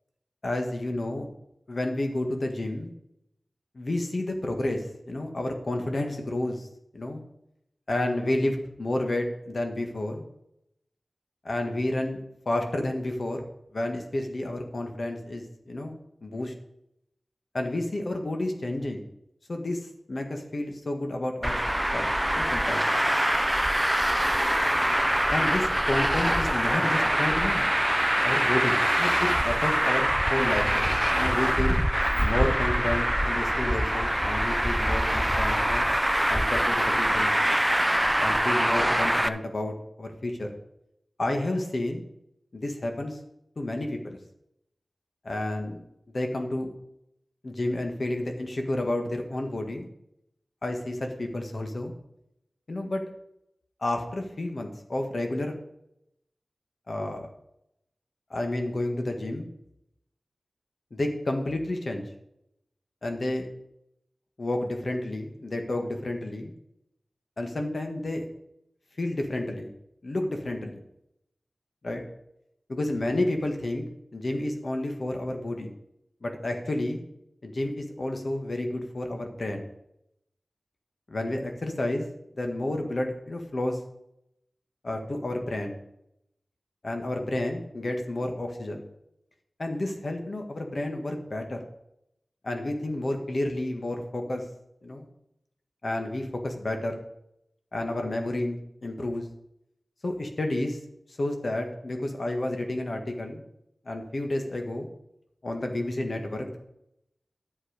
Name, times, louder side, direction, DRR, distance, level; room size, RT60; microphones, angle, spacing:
voice 1, 0.4-1.3 1.7-2.9 3.7-6.7 6.9-7.2 7.9-10.2 11.4-12.2 12.4-13.4 13.7-16.5 17.5-19.0 19.5-19.8 20.1-21.6 21.9-22.9 25.3-27.6 28.2-31.8 32.2-35.9 36.3-37.3 38.2-40.5 41.2-42.0 42.5-43.2 43.5-44.2 45.2-45.8 46.1-46.7 47.4-49.9 50.6-51.9 52.7-53.0 53.8-55.5 56.9-57.3 58.3-59.5 60.9-62.0 63.0-63.5 64.4-66.5 67.4-68.2 69.0-69.7 70.0-70.8 71.8-72.0 72.7-73.8 74.1-75.7 76.2-77.0 77.4-79.6 81.1-82.1 82.4-83.8 84.8-85.8 86.8-88.8 89.6-91.6 92.4-94.4 94.8-95.1 95.8-97.0 97.7-99.3 100.0-100.8 101.2-103.4 103.8-104.9 105.4-106.6, left 1 dB, 55° left, 4 dB, 1.6 m, -30 dB
Traffic noise roadway noise, 21.4-39.3, equal, 10° right, 0.5 m, -24 dB
10.5 x 7.6 x 5.0 m, 0.80 s
wide cardioid pair, 85°, 0 cm